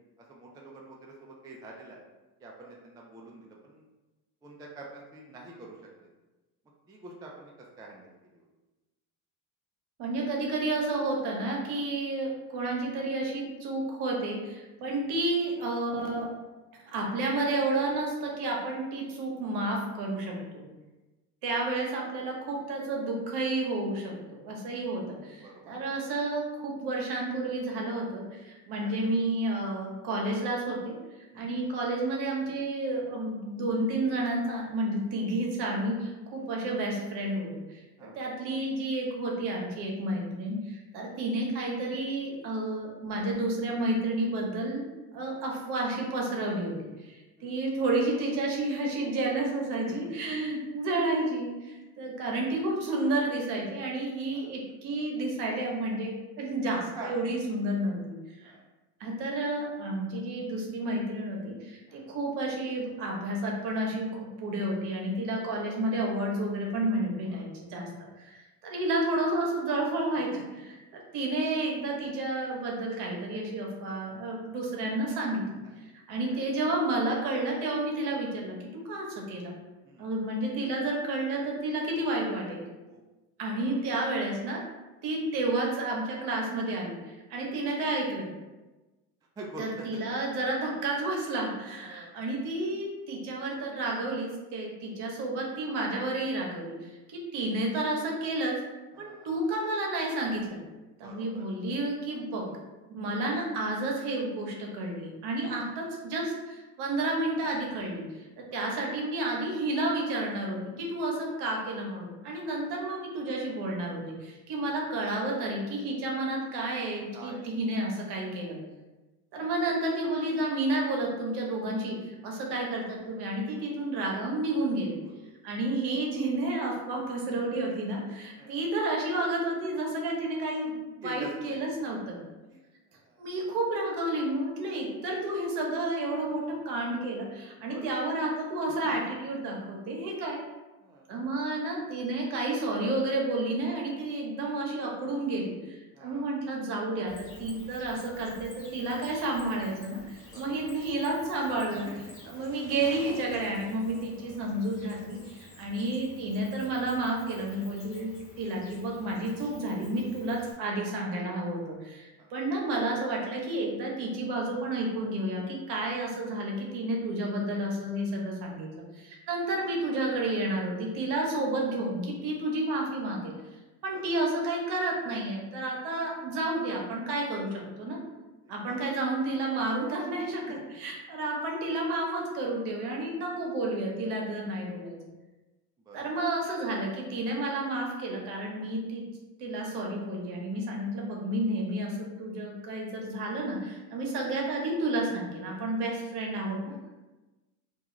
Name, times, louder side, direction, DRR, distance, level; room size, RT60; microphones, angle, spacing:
voice 1, 0.2-2.0 2.4-3.9 4.4-6.1 6.9-8.5 14.8-15.0 25.4-25.7 28.8-29.2 31.3-31.6 36.4-36.6 38.0-38.2 41.0-41.2 47.4-47.7 49.9-50.3 51.8-51.9 54.2-54.5 56.9-57.2 58.4-58.7 61.9-62.1 67.2-67.5 70.2-70.4 75.6-75.9 76.2-76.5 79.8-80.1 82.9-83.0 83.6-83.8 87.4-87.6 89.4-90.0 90.3-90.6 91.7-92.2 98.9-99.3 101.0-101.4 105.4-105.7 108.5-108.7 112.5-112.7 114.6-114.8 117.1-117.8 119.7-119.8 124.8-125.5 127.3-127.4 127.7-127.9 128.4-128.6 131.0-131.7 132.5-133.3 137.7-138.1 140.8-141.1 145.9-146.3 150.3-150.5 151.9-152.2 155.5-155.8 162.2-162.4 173.9-174.0 178.4-178.9 180.5-180.6 184.0-184.8 185.8-186.1 193.9-194.0 196.7-196.8, right 2 dB, 10° right, -2 dB, 0.3 m, -47 dB
voice 2, 10.0-16.3 16.9-20.6 21.4-37.8 38.2-44.8 45.1-58.5 59.0-67.9 68.2-70.3 71.1-75.6 76.1-79.5 80.0-82.6 83.4-84.6 85.0-88.3 89.6-98.6 99.0-100.6 101.0-102.5 102.9-118.6 119.3-125.0 125.4-132.2 133.2-140.4 141.1-151.9 152.3-168.7 168.9-173.3 173.8-178.0 178.5-185.0 185.9-189.0 189.4-196.6, right 2 dB, 65° right, -1 dB, 0.9 m, -31 dB
Cricket, 147.1-160.5, left 1 dB, 30° left, 0.9 m, -50 dB
2.4 x 2.3 x 2.9 m, 1.1 s
supercardioid pair, 80°, 44 cm